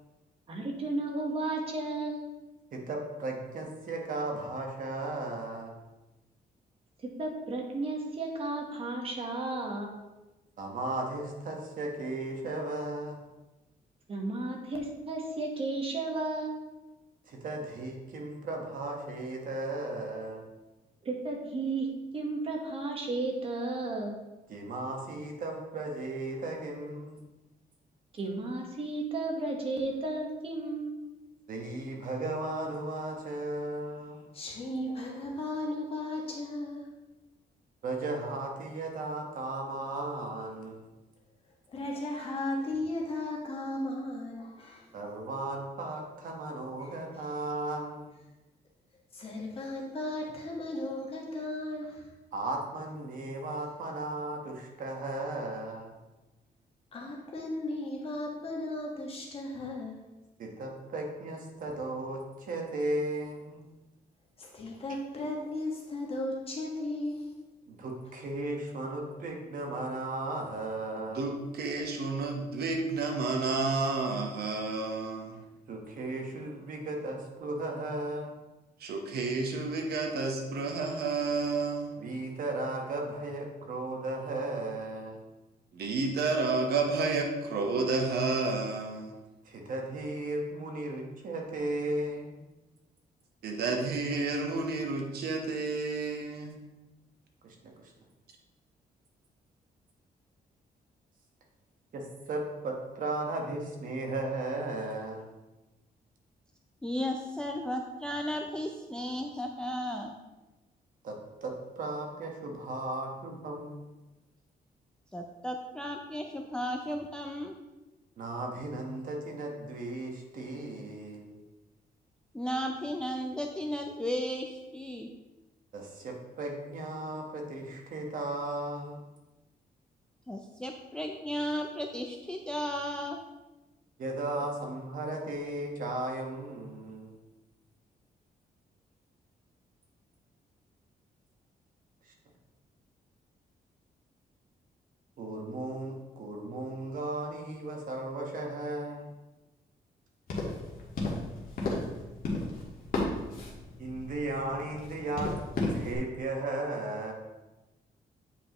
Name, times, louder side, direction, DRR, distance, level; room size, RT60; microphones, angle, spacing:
voice 1, 0.5-2.4 7.2-9.9 14.1-16.6 21.0-21.9 22.1-24.2 28.2-31.0, right 2 dB, 35° right, 1 dB, 1.2 m, -33 dB
voice 2, 2.7-5.7 10.6-13.2 17.3-20.4 24.5-27.2 31.5-34.2 37.8-40.8 44.9-48.1 52.3-55.9 60.4-63.7 67.7-71.3 75.7-78.3 82.0-85.2 89.4-92.4 97.4-97.7 101.9-105.3 111.0-111.2 111.4-113.9 118.2-121.3 125.7-129.0 134.0-137.1 145.2-149.1 153.8-155.3 155.7-157.1, right 2 dB, 55° right, 1 dB, 1.3 m, -36 dB
voice 3, 34.3-36.9 41.7-44.9 46.8-46.9 49.1-52.1 56.9-60.0 64.4-67.4, left 1 dB, 35° left, -2 dB, 1.4 m, -36 dB
voice 4, 71.0-75.4 78.8-81.9 85.7-89.1 93.4-96.6, right 3 dB, 80° right, 3 dB, 1.1 m, -30 dB
voice 5, 106.8-110.1 115.1-117.6 122.3-125.1 130.3-133.2, equal, 5° left, 2 dB, 0.4 m, -34 dB
sound 1, 150.3-156.0, left 2 dB, 60° left, 1.7 m, -34 dB
8.6 x 5.1 x 3.0 m, 1.1 s
wide cardioid pair, 160°, 16 cm